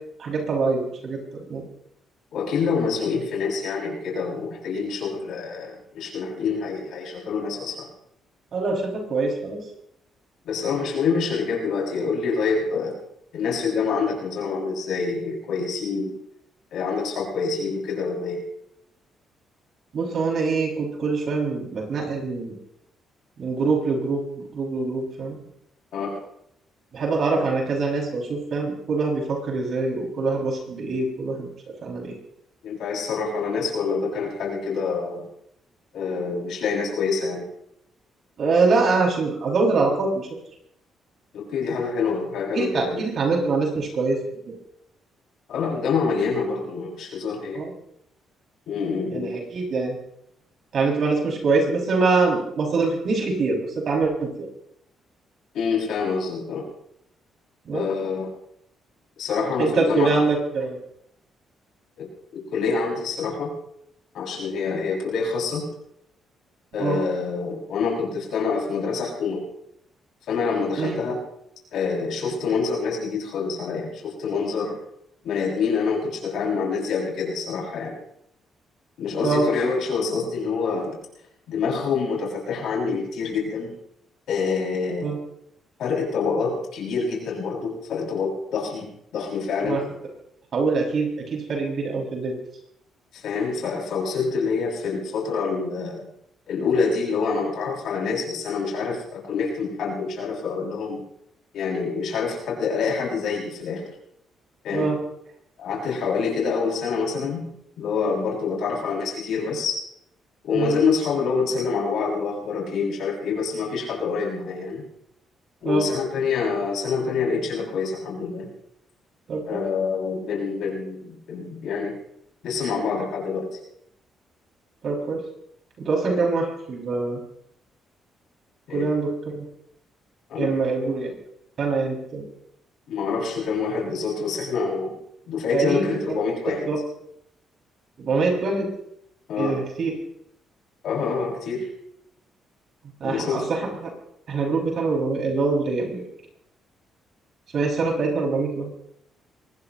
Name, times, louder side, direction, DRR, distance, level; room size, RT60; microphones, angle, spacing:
voice 1, 0.2-1.6 8.5-9.6 19.9-22.5 23.4-25.4 26.9-31.5 31.8-32.1 38.4-40.3 42.5-44.2 44.5-44.6 47.5-47.7 49.1-50.0 50.7-53.6 53.8-54.5 57.6-57.8 59.6-60.8 66.8-67.0 70.8-71.0 79.2-79.5 82.9-83.0 85.0-85.2 89.6-89.8 90.5-92.3 104.7-105.0 110.5-110.7 115.6-115.9 119.3-119.6 124.8-125.2 125.8-127.2 128.7-129.5 130.4-131.1 131.6-132.3 135.5-136.2 136.4-136.8 138.0-138.7 139.4-139.9 143.0-143.9 144.3-146.0 147.5-148.7, right 3 dB, 60° right, -1 dB, 6.4 m, -24 dB
voice 2, 2.3-7.9 10.4-13.0 13.3-16.1 16.7-18.4 25.9-26.2 27.3-27.4 32.6-35.2 35.9-37.4 41.3-43.0 45.5-47.6 48.7-49.3 55.5-56.6 57.7-58.3 59.2-60.1 62.0-62.1 62.3-63.6 64.1-65.7 66.7-69.4 70.3-71.2 71.7-74.8 75.2-78.0 79.0-81.0 81.5-83.7 84.3-85.1 85.8-89.8 93.1-96.0 96.5-101.0 101.5-103.9 104.6-104.9 105.6-107.5 107.8-109.8 110.4-114.8 115.6-118.5 119.5-122.0 122.4-123.5 128.7-128.9 130.3-130.9 132.9-135.0 135.3-136.7 139.3-139.6 140.8-141.7 143.0-143.5, left 5 dB, 75° left, -2 dB, 6.5 m, -26 dB
23.5 x 20.0 x 3.1 m, 0.74 s
cardioid pair, 90°, 0 cm